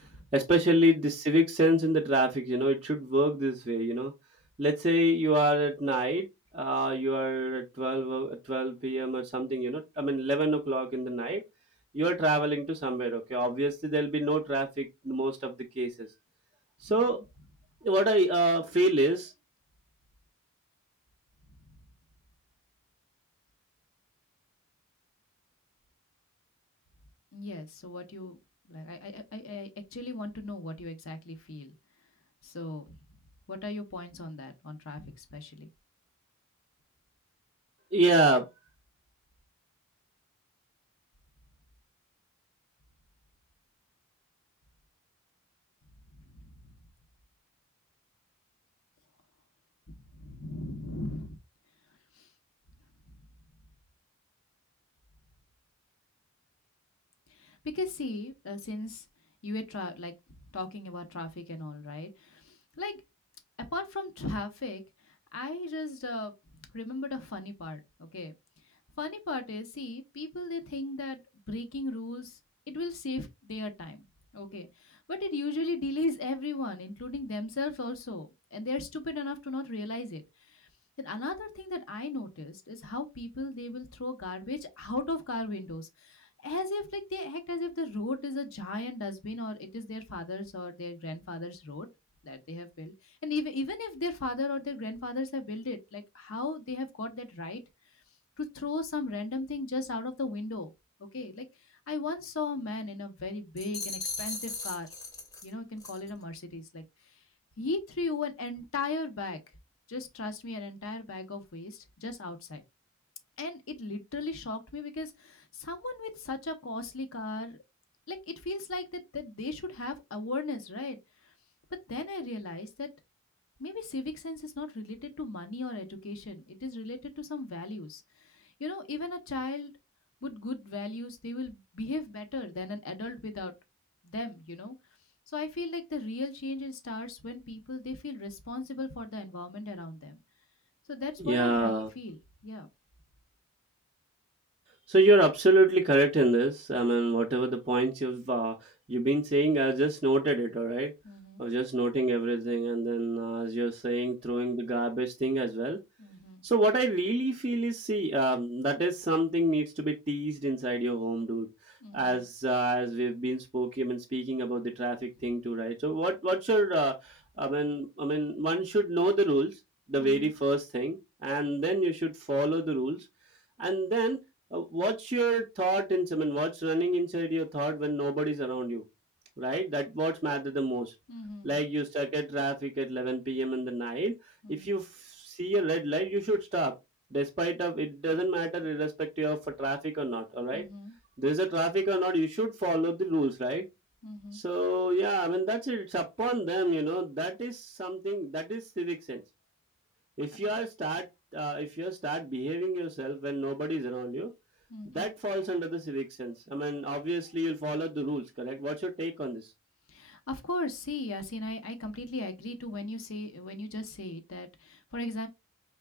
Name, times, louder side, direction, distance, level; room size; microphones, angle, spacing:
voice 1, 0.3-4.1 4.6-6.3 6.5-11.4 11.9-16.1 16.8-17.2 17.8-19.3 37.9-38.5 141.2-141.9 144.9-150.9 151.4-155.8 156.4-169.6 169.9-173.1 173.6-174.2 174.5-178.8 179.4-180.9 181.4-184.1 184.5-186.7 187.1-190.6 191.2-193.7 194.3-199.2 200.2-201.1 201.3-204.3 204.9-209.5, right 1 dB, 30° right, 0.5 m, -28 dB
voice 2, 27.3-28.4 28.7-31.7 32.4-33.0 33.5-35.7 49.9-51.4 52.2-52.3 57.3-59.0 59.4-62.9 63.7-64.8 65.1-66.3 66.7-68.3 69.0-71.2 71.5-72.4 72.7-74.1 74.3-80.2 80.5-80.7 81.0-91.9 92.2-97.6 98.4-100.7 101.0-101.5 101.9-104.9 105.4-106.8 107.6-109.4 109.9-112.6 113.4-117.6 118.1-121.0 121.9-122.9 123.6-129.7 130.2-133.5 134.0-134.7 135.3-140.2 140.9-142.2 142.4-142.7 151.0-151.4 156.0-156.4 161.8-162.2 170.0-170.3 181.1-181.7 184.4-184.7 190.5-190.9 194.0-194.4 204.7-205.1 209.9-215.3, left 2 dB, 80° left, 0.7 m, -37 dB
sound 1, 103.6-105.5 105.8-106.1, left 3 dB, 15° left, 0.6 m, -37 dB
4.6 x 3.4 x 2.3 m
head